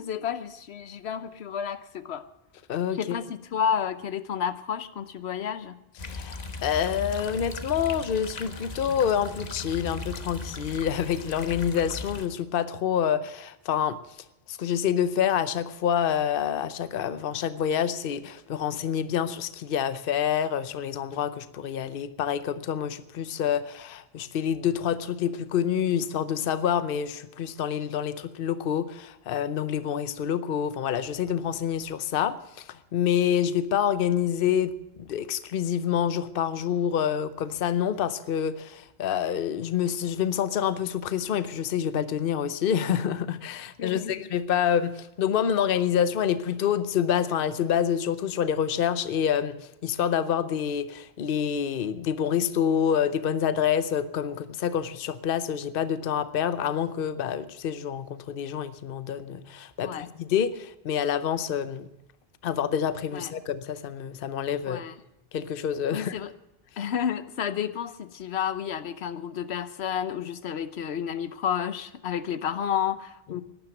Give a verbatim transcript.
Je sais pas, je suis, j'y vais un peu plus relax, quoi. Je sais Ok. pas si toi, euh, quelle est ton approche quand tu voyages? Euh, honnêtement, je suis plutôt euh, un peu chill, un peu tranquille avec l'organisation. Je suis pas trop. euh, Enfin, ce que j'essaie de faire à chaque fois, euh, à chaque, euh, enfin, chaque voyage, c'est me renseigner bien sur ce qu'il y a à faire, euh, sur les endroits que je pourrais y aller. Pareil comme toi, moi, je suis plus. euh, je fais les deux trois trucs les plus connus histoire de savoir, mais je suis plus dans les dans les trucs locaux, euh, donc les bons restos locaux. Enfin voilà, j'essaie de me renseigner sur ça, mais je vais pas organiser exclusivement jour par jour euh, comme ça, non, parce que euh, je me, je vais me sentir un peu sous pression et puis je sais que je vais pas le tenir aussi. Je sais que je vais pas. euh, Donc moi, mon organisation, elle est plutôt de se base, enfin, elle se base surtout sur les recherches et euh, histoire d'avoir des les des bons restos, euh, des bonnes adresses, euh, comme comme ça quand je suis sur place, euh, j'ai pas de temps à perdre, à moins que bah tu sais, je rencontre des gens et qui m'en donnent euh, bah, plus Ouais, d'idées, mais à l'avance. euh, avoir déjà prévu ça, ouais, comme ça, ça me, ça m'enlève euh, ouais. quelque chose. euh. Oui, c'est vrai. Ça dépend si tu y vas, oui, avec un groupe de personnes ou juste avec euh, une amie proche, avec les parents, ou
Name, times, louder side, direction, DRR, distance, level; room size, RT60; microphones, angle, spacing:
voice 1, 0.0-2.2 2.9-5.8 43.8-44.3 59.8-60.1 63.1-63.3 64.7-64.9 65.9-66.3 66.8-73.4, left 8 dB, 90° left, 13 dB, 1.1 m, -31 dB
voice 2, 2.7-3.2 6.0-14.0 14.5-61.9 62.4-64.8 65.3-66.2, left 8 dB, 60° left, 14 dB, 0.9 m, -27 dB
sound 1, 6.0-12.3, left 3 dB, 45° left, 1.2 m, -38 dB
12.0 x 10.5 x 9.1 m, 0.90 s
omnidirectional pair, 1.0 m